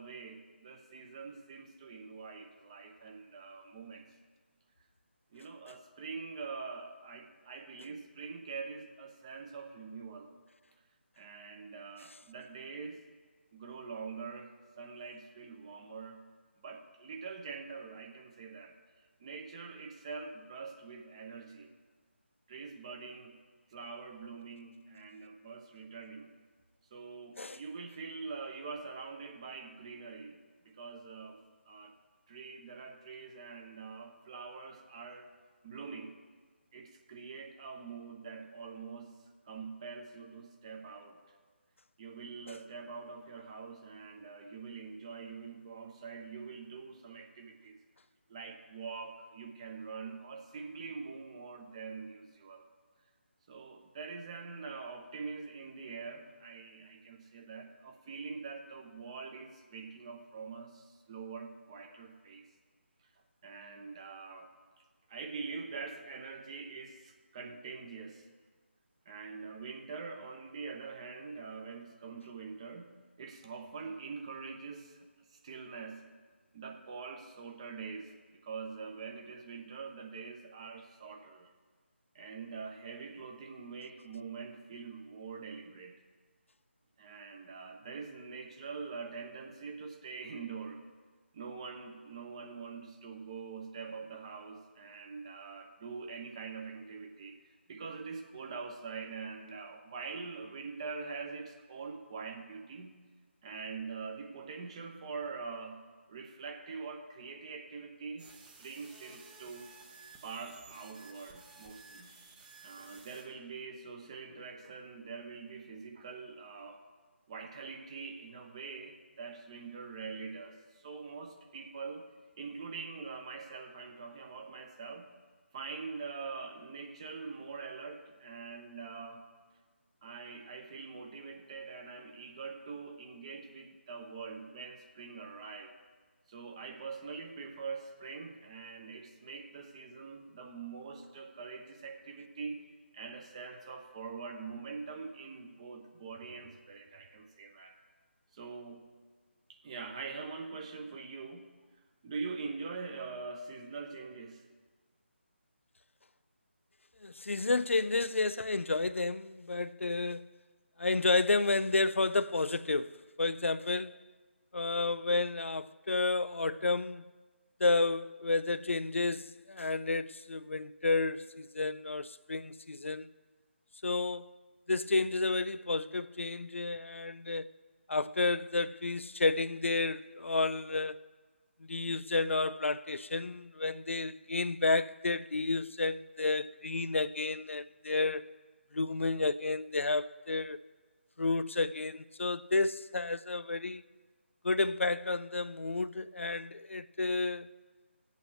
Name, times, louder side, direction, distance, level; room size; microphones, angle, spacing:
voice 1, 0.0-4.1 5.3-10.3 11.2-13.0 13.5-16.3 16.6-18.8 19.2-21.7 22.5-23.4 23.7-26.3 26.9-30.4 30.6-31.9 32.3-35.3 35.6-36.2 36.7-41.2 42.0-47.8 48.3-52.7 53.5-62.5 63.4-64.5 65.1-68.3 69.0-76.1 76.5-81.5 82.1-86.0 87.0-90.8 91.3-103.0 103.4-109.8 110.2-112.1 112.6-116.8 117.3-122.1 122.4-125.1 125.5-129.2 130.0-135.7 136.3-142.6 142.9-147.8 148.3-148.8 149.5-151.5 152.0-154.5, right 5 dB, 30° right, 1.0 m, -44 dB
sound 1, 108.2-113.2, right 4 dB, 10° right, 0.7 m, -55 dB
voice 2, 157.0-160.3 160.8-162.9 163.2-164.0 164.5-167.0 167.6-173.1 173.8-174.3 174.7-177.5 177.9-181.1 181.7-188.3 188.7-190.6 191.2-193.8 194.4-197.5, left 3 dB, 80° left, 0.4 m, -31 dB
17.5 x 8.0 x 3.3 m
figure-of-eight pair, 155°, 7 cm